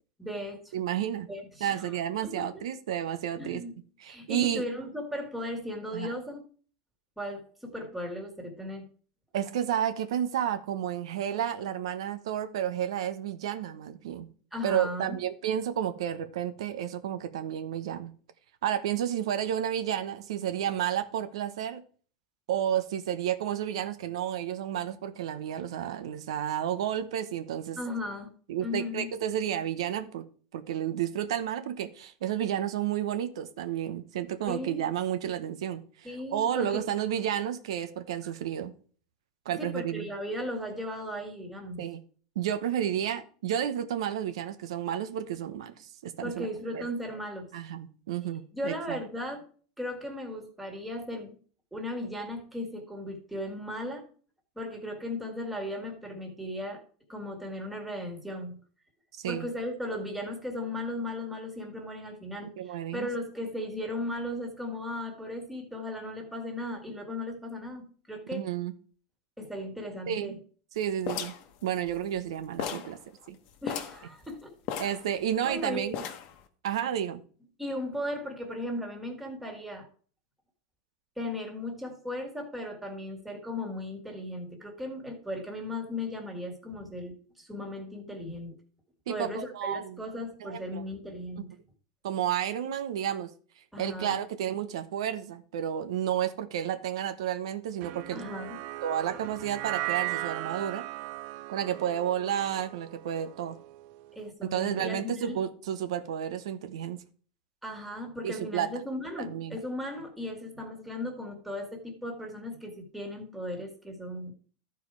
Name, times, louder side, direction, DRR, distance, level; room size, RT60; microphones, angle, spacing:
voice 1, 0.2-0.7 1.3-2.6 3.4-3.8 4.1-6.4 7.2-8.9 14.5-15.2 27.8-28.3 28.6-29.1 34.5-34.9 36.0-36.9 38.2-38.3 39.6-41.8 46.2-47.5 48.5-49.4 49.8-51.4 51.7-54.1 54.6-56.8 57.1-58.6 59.3-68.4 69.4-70.4 73.6-74.5 75.4-75.9 77.6-79.9 81.2-88.5 89.1-91.5 93.7-94.2 98.1-98.6 104.1-105.4 107.6-114.3, left 1 dB, 5° right, 3 dB, 1.8 m, -36 dB
voice 2, 0.7-1.3 1.6-3.6 4.0-4.6 5.9-6.1 9.3-14.3 14.6-18.1 18.6-21.8 22.5-27.8 28.5-30.2 30.5-38.7 39.4-40.1 41.8-42.0 42.4-46.5 46.7-46.9 47.5-49.0 59.2-59.5 62.4-63.1 68.3-68.7 70.1-70.4 70.7-71.3 71.6-73.0 73.3-73.4 74.8-76.0 76.6-77.2 89.1-90.0 90.4-90.8 91.4-91.5 92.0-93.3 93.8-98.2 98.8-100.8 101.5-103.5 104.4-107.0 108.2-108.7 109.2-109.6, right 10 dB, 90° right, 9 dB, 0.9 m, -31 dB
sound 1, 71.1-72.3 72.6-73.0 73.3-73.4 73.6-74.0 74.7-75.5 75.9-76.4, left 9 dB, 45° left, 1.1 m, -36 dB
sound 2, 97.8-104.2, right 18 dB, 50° right, 0.4 m, -37 dB
13.0 x 4.7 x 4.7 m, 0.43 s
supercardioid pair, 150°, 3 cm